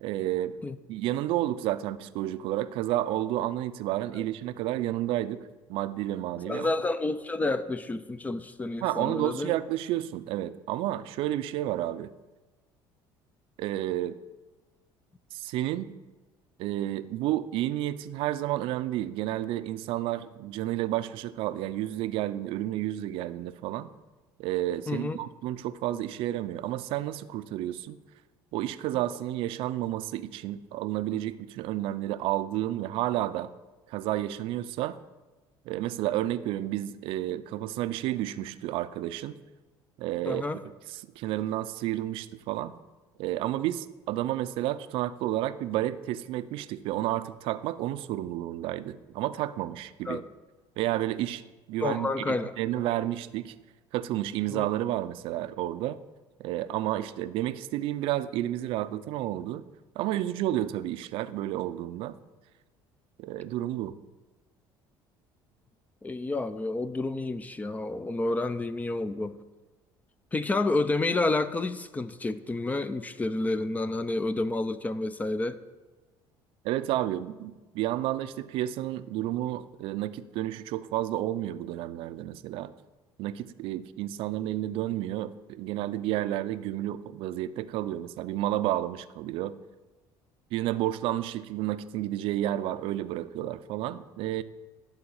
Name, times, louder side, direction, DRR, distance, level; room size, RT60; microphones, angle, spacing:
voice 1, 0.0-0.6 0.9-6.7 8.8-12.1 13.6-14.2 15.3-15.9 16.6-23.9 24.4-28.0 28.5-33.5 33.9-35.0 35.7-39.4 40.0-40.4 41.2-42.7 43.2-50.2 50.8-51.4 51.7-53.5 53.9-56.0 56.4-59.6 60.0-62.1 63.2-63.9 76.6-82.7 83.2-89.5 90.5-94.4, right 14 dB, 70° right, 13 dB, 0.4 m, -31 dB
voice 2, 6.5-9.5 24.9-25.2 40.3-40.6 50.1-50.2 51.8-52.8 54.5-54.7 66.0-69.4 70.3-75.6, left 2 dB, 15° left, 13 dB, 0.4 m, -30 dB
11.0 x 3.9 x 7.0 m, 1.2 s
cardioid pair, 110°, 9 cm